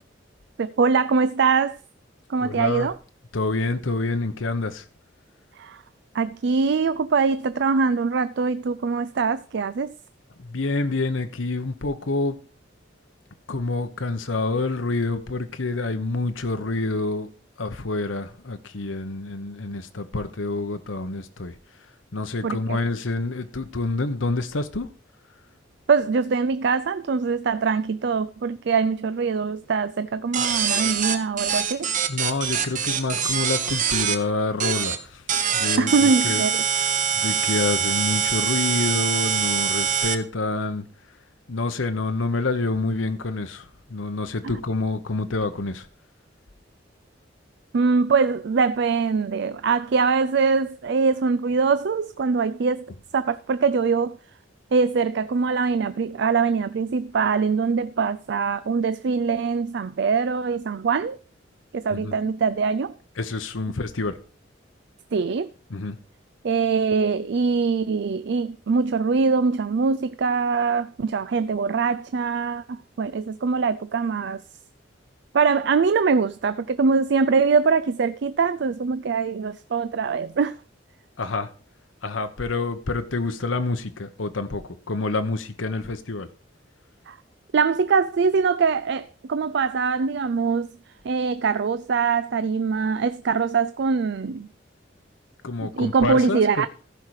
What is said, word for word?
Hola, ¿cómo estás? ¿Cómo te ha Hola, ido? ¿todo bien? ¿Todo bien? ¿En qué andas? Aquí ocupadita trabajando un rato. ¿Y tú cómo estás? ¿Qué haces? Bien, bien, aquí un poco como cansado del ruido porque hay mucho ruido afuera, aquí en, en- en esta parte de Bogotá donde estoy. No sé cómo Porque, es en... eh, ¿tú, tú dónde, dónde estás tú? pues yo estoy en mi casa, entonces está tranqui todo, porque hay mucho ruido. Está cerca como a una avenida o algo así. No, yo creo que es más como la cultura rola, de, de En que, serio. de que hacen mucho ruido, no respetan, no sé, no, no me la llevo muy bien con eso. No, no sé tú cómo, cómo te va con eso. Mm, pues depende. Aquí a veces eh, son ruidosos cuando hay fiestas, aparte porque yo vivo eh, cerca como a la avenida, pri- a la avenida principal en donde pasa un desfile en San Pedro y San Juan, que es ahorita Ujú. en mitad de año. Eso es un festival. Sí. Ujú. Eh, y, y mucho ruido, mucha música, mucha gente borracha. Bueno, esa es como la época más... Para a mí no me gusta, porque como siempre he vivido por aquí cerquita, entonces como que hay dos otra vez. Ajá, ajá, pero, pero ¿te gusta la música o tampoco? Como la música en el festival. La música sí, sino que eh, como pasan, digamos, eh, carrozas, tarima, es carrozas con Como y con comparsas, publicidad. co-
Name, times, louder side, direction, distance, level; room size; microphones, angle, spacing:
voice 1, 0.6-1.8 2.3-3.0 5.6-5.8 6.1-9.9 22.4-22.8 25.9-31.9 35.8-36.6 47.7-54.2 54.7-61.2 61.7-63.0 65.1-65.5 66.4-74.4 75.3-80.6 87.1-87.2 87.5-90.7 91.0-94.5 95.6-96.7, right 5 dB, 60° right, 0.4 m, -23 dB
voice 2, 2.4-2.9 3.3-4.9 10.4-12.4 13.5-17.3 17.6-24.9 32.1-36.4 37.1-41.2 41.5-45.9 61.9-62.2 63.2-64.2 65.7-66.0 81.2-81.5 82.0-86.3 95.4-96.7, left 3 dB, 90° left, 1.0 m, -27 dB
sound 1, 30.3-34.2 34.6-35.0 35.3-40.2, right 7 dB, 40° right, 1.1 m, -24 dB
14.5 x 5.7 x 4.8 m
head